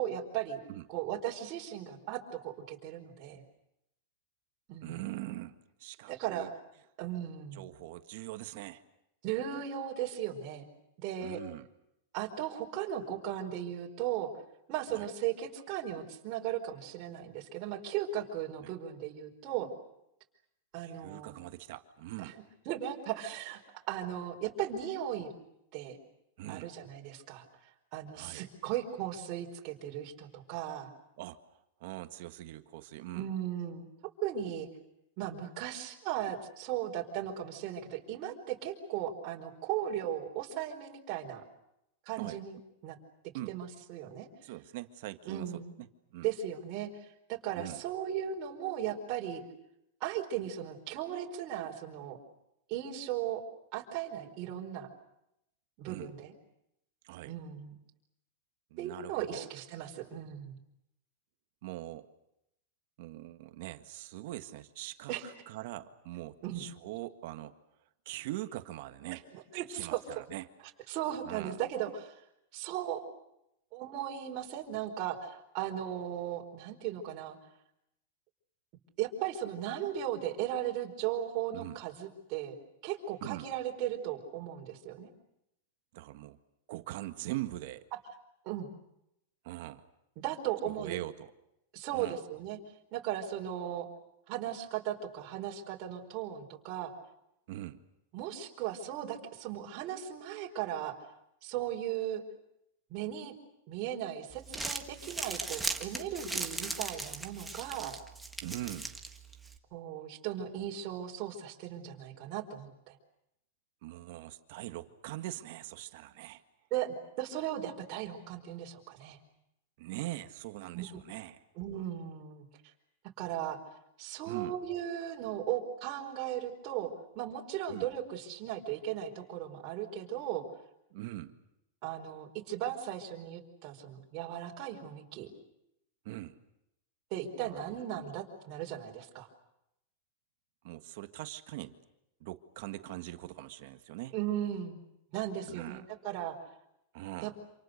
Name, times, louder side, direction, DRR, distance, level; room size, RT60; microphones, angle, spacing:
voice 1, 0.0-0.6 0.9-3.4 4.7-5.0 6.1-6.5 7.0-7.6 9.2-10.6 11.0-11.4 12.1-14.3 14.7-19.7 20.7-21.4 22.2-22.3 22.6-23.6 23.9-25.3 25.7-26.0 26.5-27.4 27.9-30.9 33.1-33.9 34.2-34.7 35.2-41.4 42.0-42.6 42.8-43.0 43.5-44.3 45.2-45.7 46.2-46.9 47.3-49.4 50.0-52.2 52.7-53.4 53.7-54.9 55.8-56.3 57.2-57.8 58.8-60.6 65.1-65.2 66.4-66.6 69.1-70.2 70.9-72.1 72.5-73.0 73.7-77.4 79.0-82.5 82.8-85.1 88.4-88.7 90.2-91.0 91.7-92.6 92.9-93.9 94.3-96.9 98.1-100.9 101.4-102.2 102.9-103.3 103.7-107.9 109.7-113.0 116.7-119.2 120.7-121.0 121.6-122.4 123.2-123.6 124.0-130.4 131.8-135.3 137.1-139.3 144.1-144.8 145.1-146.4 147.2-147.3, right 11 dB, 40° right, -1 dB, 4.7 m, -37 dB
voice 2, 4.8-5.5 5.8-6.5 7.5-8.8 11.2-11.7 14.9-15.1 20.8-22.4 26.4-26.7 28.1-28.5 31.2-31.4 31.8-33.3 42.2-42.4 43.3-43.5 44.4-45.5 45.8-46.3 47.6-47.8 55.9-56.1 57.0-57.3 58.7-59.5 61.6-62.1 63.0-67.5 68.1-69.2 69.8-70.5 71.3-71.6 81.5-81.8 83.2-83.5 85.9-86.4 86.7-87.8 89.4-89.8 90.6-91.3 91.9-92.2 97.5-97.8 108.4-108.9 113.8-116.4 119.8-121.4 124.3-124.5 127.7-127.9 130.9-131.3 136.1-136.4 137.4-138.1 140.6-141.7 142.2-144.1 145.5-145.9 146.9-147.3, right 16 dB, 55° right, 9 dB, 1.7 m, -42 dB
Crumpling crinkling, 104.3-109.6, right 3 dB, 5° right, 1.7 m, -38 dB
28.5 x 27.5 x 6.7 m, 0.82 s
supercardioid pair, 155°, 0 cm